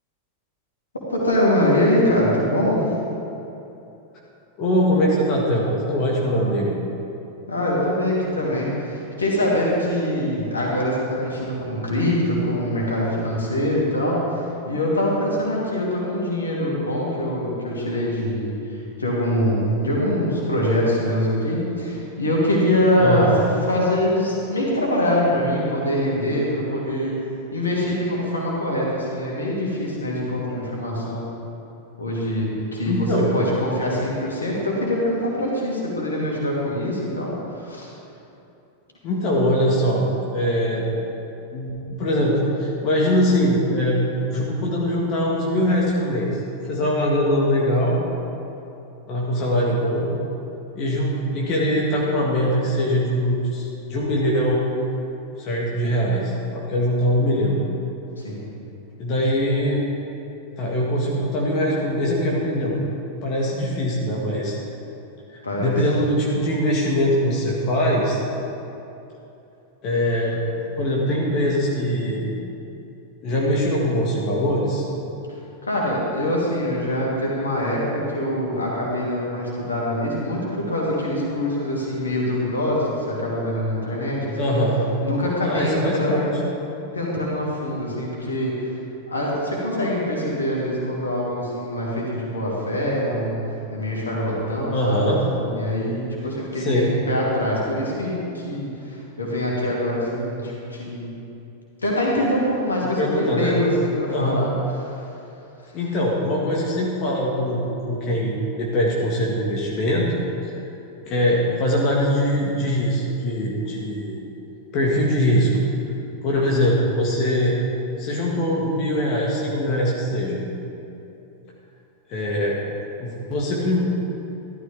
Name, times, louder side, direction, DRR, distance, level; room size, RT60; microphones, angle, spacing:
voice 1, 0.9-2.9 7.5-23.3 23.6-27.1 27.5-31.3 32.0-37.9 58.2-58.4 65.4-65.7 75.6-84.5 85.0-86.3 86.9-88.8 89.1-101.1 101.8-104.5 104.8-105.1 105.6-105.7, left 1 dB, 75° left, -4 dB, 2.9 m, -24 dB
voice 2, 4.6-6.8 23.0-23.4 32.8-33.4 39.0-40.9 41.5-44.0 44.3-46.4 46.7-48.0 49.1-50.1 50.8-54.6 55.4-57.6 59.0-59.8 60.5-62.8 63.2-64.6 65.6-68.2 69.8-70.4 70.8-72.3 73.2-74.9 84.4-84.8 85.4-86.3 94.7-95.2 96.6-96.9 103.0-103.5 104.1-104.4 105.7-110.1 111.1-114.2 114.7-115.5 116.2-117.6 118.0-120.4 122.1-122.6 123.0-123.9, equal, 40° left, -3 dB, 2.0 m, -22 dB
14.0 x 13.0 x 3.7 m, 2.9 s
figure-of-eight pair, 90°, 0 cm